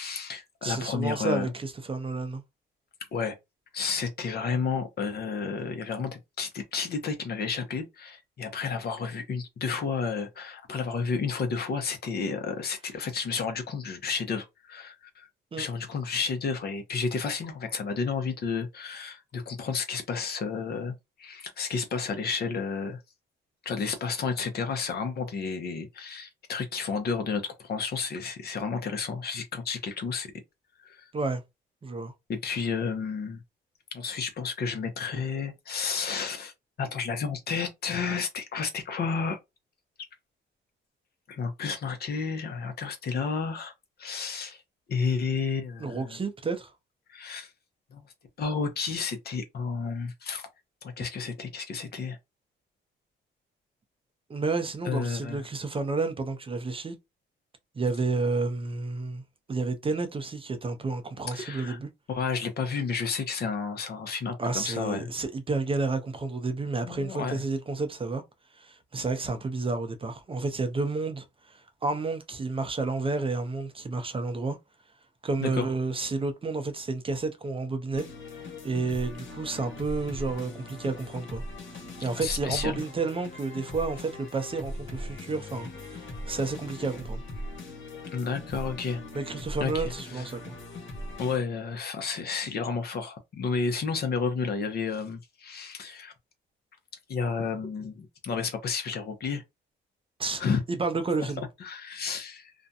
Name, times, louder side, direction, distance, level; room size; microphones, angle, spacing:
voice 1, 0.0-1.5 3.1-3.4 3.7-15.3 15.6-23.0 23.6-30.3 30.8-31.1 32.3-33.4 33.9-36.5 36.8-39.4 41.3-43.7 44.0-44.6 44.9-46.2 47.1-47.5 47.9-48.1 48.4-50.5 50.8-52.2 54.8-55.4 61.3-61.8 62.1-65.1 66.9-67.4 75.4-75.7 82.0-82.8 88.1-89.0 89.6-90.3 91.2-96.1 97.1-99.4 100.4-100.6 101.6-102.5, left 5 dB, 55° left, 0.8 m, -31 dB
voice 2, 0.6-2.4 15.5-15.7 31.1-31.4 31.8-32.1 45.8-46.7 54.3-56.9 57.8-59.2 59.5-61.9 64.4-68.2 68.5-74.6 75.2-78.1 78.6-81.4 81.7-87.2 89.1-90.6 100.2-100.4 100.7-101.4, right 3 dB, 25° right, 0.6 m, -31 dB
sound 1, 77.9-91.4, left 1 dB, 70° left, 1.2 m, -40 dB
2.5 x 2.2 x 2.6 m
cardioid pair, 90°, 20 cm